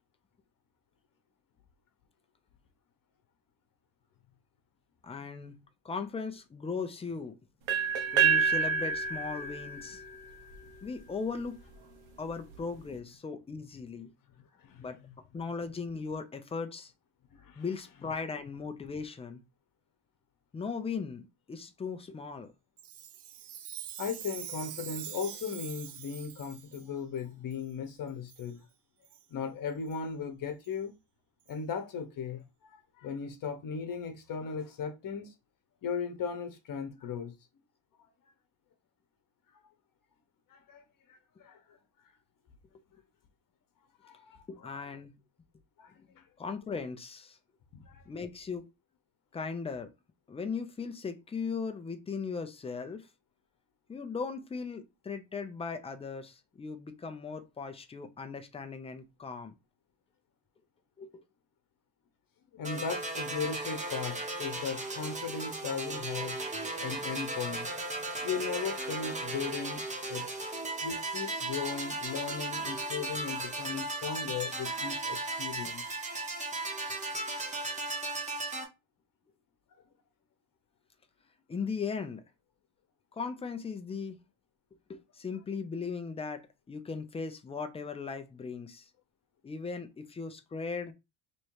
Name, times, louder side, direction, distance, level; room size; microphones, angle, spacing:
voice 1, 5.0-7.4 8.1-10.0 10.8-11.6 12.2-14.1 14.8-15.0 15.3-16.9 17.6-19.4 20.5-22.5 44.5-45.2 46.4-47.4 48.1-48.7 49.3-49.9 50.3-53.1 53.9-59.5 61.0-61.2 81.5-82.2 83.1-84.2 84.9-88.9 89.4-90.9, left 5 dB, 15° left, 0.4 m, -38 dB
ships-bell, 7.7-11.6, right 5 dB, 75° right, 1.3 m, -29 dB
voice 2, 14.6-15.1 17.3-17.6 24.0-28.6 29.3-30.9 31.5-35.3 35.8-37.3 40.5-40.8 41.1-41.8 44.0-44.9 45.8-46.2 47.7-48.0 62.5-66.4 66.8-70.5 70.8-75.8, left 6 dB, 40° left, 1.0 m, -37 dB
Chime, 22.8-26.9 27.5-27.6 28.3-28.5 29.0-29.2 29.9-30.0 30.6-30.7 31.5-31.6, right 11 dB, 55° right, 0.6 m, -44 dB
sound 1, 62.6-78.6, right 2 dB, 15° right, 0.9 m, -36 dB
3.2 x 2.8 x 4.6 m
cardioid pair, 150°, 49 cm